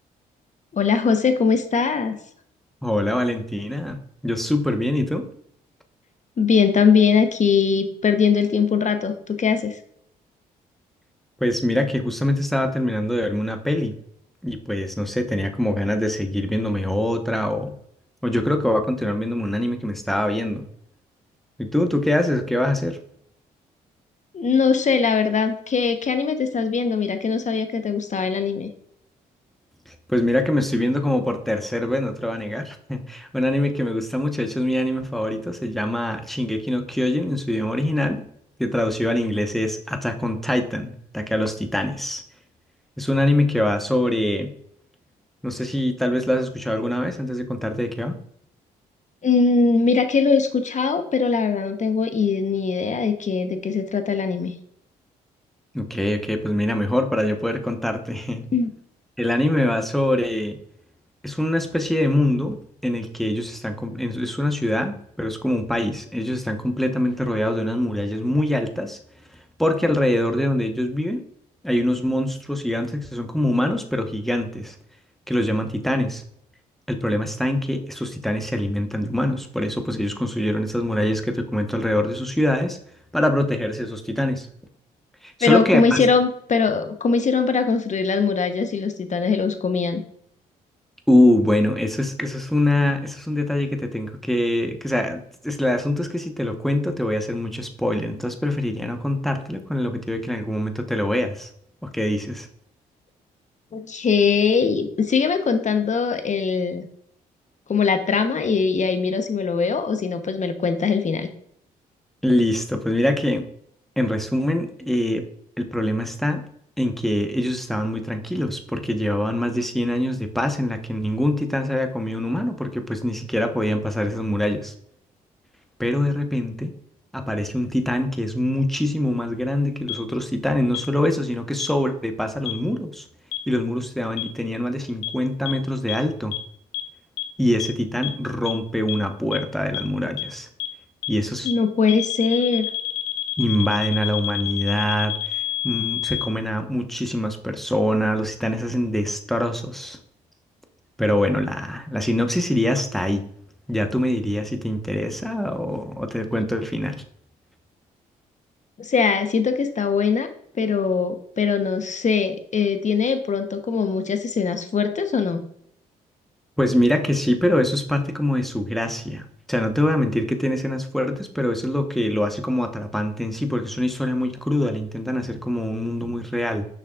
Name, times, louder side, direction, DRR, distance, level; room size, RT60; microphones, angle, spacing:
voice 1, 0.7-2.2 6.4-9.8 24.3-28.7 49.2-54.5 58.5-58.7 85.4-90.0 103.7-106.8 107.7-111.3 141.4-142.7 158.8-160.3 160.6-165.4, left 5 dB, 40° left, 8 dB, 1.0 m, -21 dB
voice 2, 2.8-5.2 11.4-14.0 14.4-17.8 18.2-20.6 21.6-23.0 29.9-38.2 38.6-42.2 43.0-44.6 45.4-48.2 55.7-58.5 59.2-60.6 61.2-62.6 62.8-69.0 69.6-71.2 71.6-74.7 75.3-76.2 76.9-82.8 83.1-84.5 85.2-86.0 91.1-101.5 101.8-102.5 112.2-113.4 114.0-115.2 115.6-116.5 116.8-124.7 125.8-126.7 127.1-133.1 133.5-136.4 137.4-140.5 141.1-141.5 143.4-150.0 151.0-153.2 153.7-157.0 166.6-176.6, left 1 dB, ahead, 5 dB, 1.2 m, -24 dB
sound 1, 129.9-130.0 130.7-130.8 131.6-131.7 132.5-132.6 133.3-133.4 134.2-134.3 135.0-135.1 135.5-135.6 135.9-136.0 136.3-136.4 136.7-136.8 137.2-137.3 137.6-137.7 138.0-138.1 138.5-138.6 138.9-139.0 139.3-139.4 139.7-139.8 140.2-140.3 140.6-140.7 141.0-141.1 141.5-141.6 141.9-146.3, left 17 dB, 90° left, 0.6 m, -27 dB
6.9 x 5.6 x 2.5 m, 0.68 s
hypercardioid pair, 50°, 18 cm